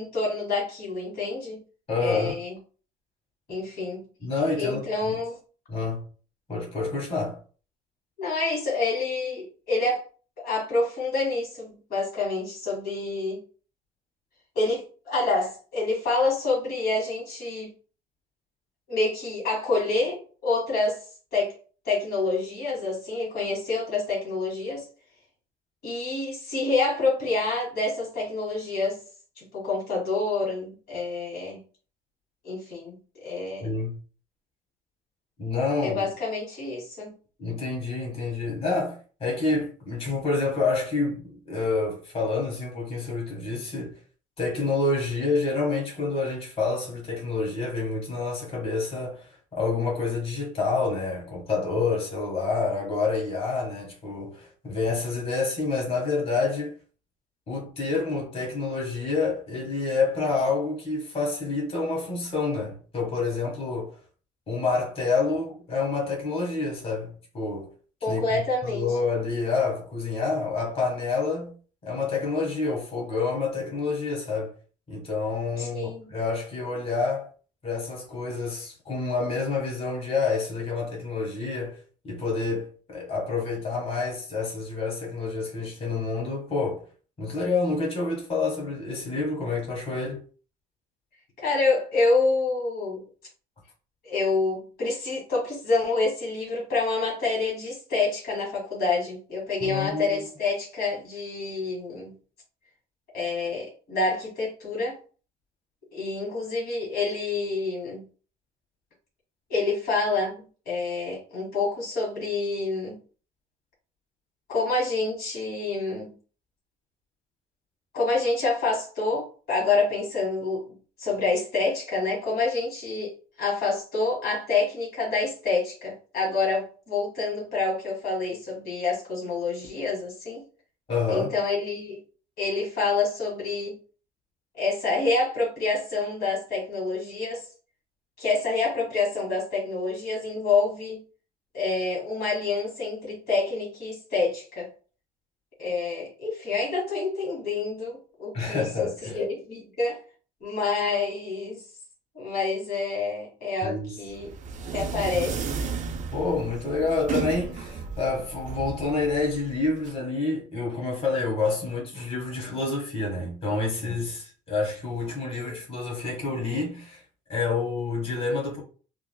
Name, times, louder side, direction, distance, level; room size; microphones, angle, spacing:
voice 1, 0.0-1.6 2.0-2.6 3.5-4.0 4.6-5.4 8.2-10.1 10.4-13.4 14.5-17.7 18.9-21.0 21.3-21.5 21.8-24.9 25.8-29.0 29.4-31.6 32.4-33.7 35.8-37.1 68.0-68.9 75.6-76.1 91.4-93.0 94.0-102.1 103.1-105.0 105.9-108.0 109.5-112.9 114.5-116.1 117.9-123.1 123.4-130.4 131.1-132.0 132.4-133.7 134.5-137.5 138.2-141.0 141.5-144.7 145.6-150.0 150.4-151.6 152.1-154.3 154.7-155.6 165.4-165.6, left 3 dB, 65° left, 1.4 m, -27 dB
voice 2, 1.9-2.3 4.2-5.1 5.7-6.1 6.5-7.4 33.6-34.0 35.4-36.1 37.4-44.0 44.4-56.7 57.5-64.0 64.5-67.7 68.1-71.5 71.8-74.5 74.9-77.3 77.6-86.8 87.2-90.2 99.6-100.2 130.9-131.3 148.3-149.2 153.6-154.0 156.1-167.0 167.3-168.6, left 3 dB, 35° left, 1.5 m, -28 dB
sound 1, 154.1-159.9, right 5 dB, 45° right, 0.5 m, -33 dB
4.6 x 2.0 x 2.2 m
cardioid pair, 110°, 17 cm